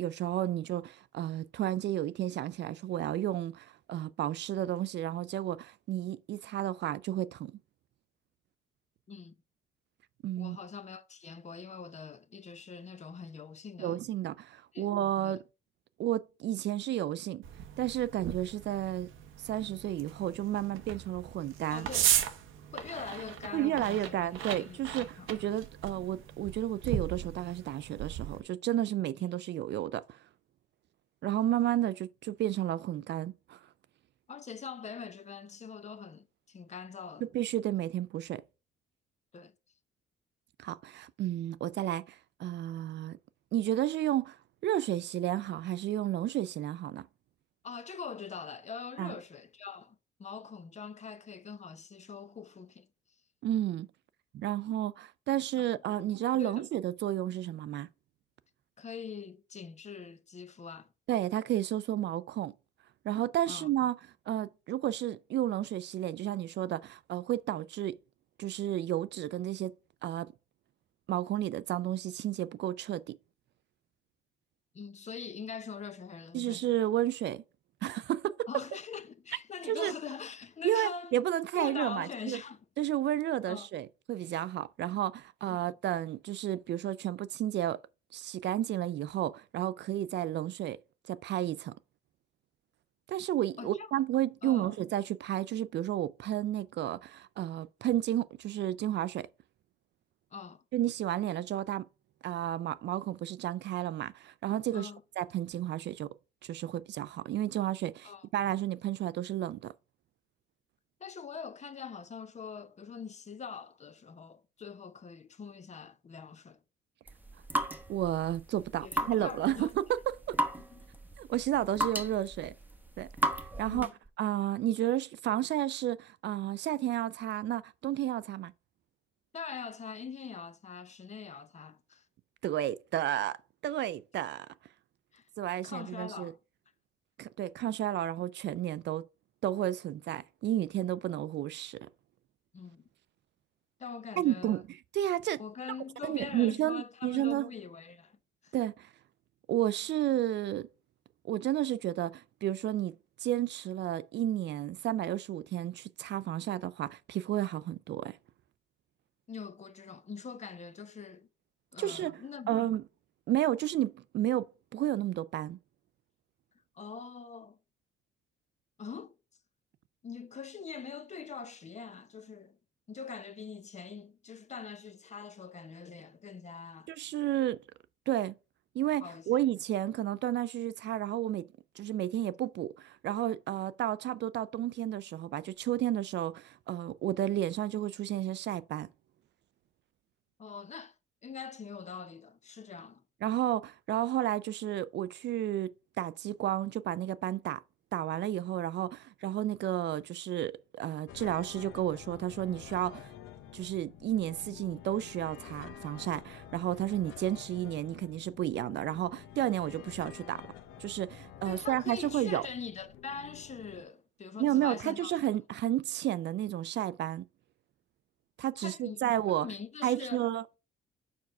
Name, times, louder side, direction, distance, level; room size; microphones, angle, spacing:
voice 1, 0.0-7.5 10.2-10.6 13.8-15.4 16.0-17.4 17.8-19.1 19.4-21.9 23.5-30.2 31.2-33.6 37.3-38.4 40.6-43.2 43.5-44.4 44.6-47.1 49.0-49.1 53.4-53.9 54.3-57.9 61.1-62.5 63.0-64.0 64.3-68.0 68.4-69.7 70.0-70.3 71.1-73.2 76.3-77.4 77.8-78.6 79.7-79.9 80.6-82.4 82.8-87.8 88.1-90.8 91.1-91.7 93.1-99.3 100.7-101.9 102.2-104.9 105.2-106.1 106.4-109.7 117.9-120.4 121.2-122.5 123.0-123.1 123.6-123.9 124.2-128.5 132.4-133.4 133.6-134.5 135.4-136.3 137.2-139.0 139.4-141.9 144.2-145.4 146.0-147.5 148.5-148.9 149.5-150.7 151.3-152.9 153.2-158.2 161.8-162.2 162.5-162.8 163.3-164.5 164.7-165.6 176.9-177.6 178.1-178.3 178.7-181.5 181.8-188.9 193.2-197.6 197.9-203.1 203.5-210.4 210.8-212.5 214.4-217.2 218.4-219.5 219.8-220.4, right 13 dB, 60° right, 0.4 m, -32 dB
voice 2, 10.4-14.0 14.7-15.4 21.7-22.2 22.7-25.3 34.3-37.3 39.3-39.5 47.6-52.9 55.6-55.7 56.0-56.1 56.4-56.7 58.8-60.9 63.5-63.7 74.7-76.7 78.5-81.2 81.5-82.6 83.5-83.7 93.6-94.0 94.4-94.7 100.3-100.6 104.7-105.0 108.0-108.3 111.0-116.6 118.8-119.7 120.6-120.9 123.7-123.9 129.3-132.1 135.1-135.3 135.6-136.4 142.5-142.8 143.8-144.6 145.4-148.5 159.3-161.3 161.7-162.6 166.7-167.6 168.8-169.1 170.0-172.6 172.9-176.9 179.0-179.5 190.4-190.9 191.2-193.0 211.4-215.2 218.6-219.0 219.3-220.2, left 6 dB, 35° left, 0.7 m, -43 dB
sound 1, 17.4-28.4, right 11 dB, 90° right, 0.8 m, -36 dB
sound 2, 117.1-124.1, right 1 dB, 10° right, 0.9 m, -35 dB
sound 3, 201.1-213.8, left 11 dB, 85° left, 0.6 m, -49 dB
4.8 x 4.6 x 5.8 m
cardioid pair, 90°, 20 cm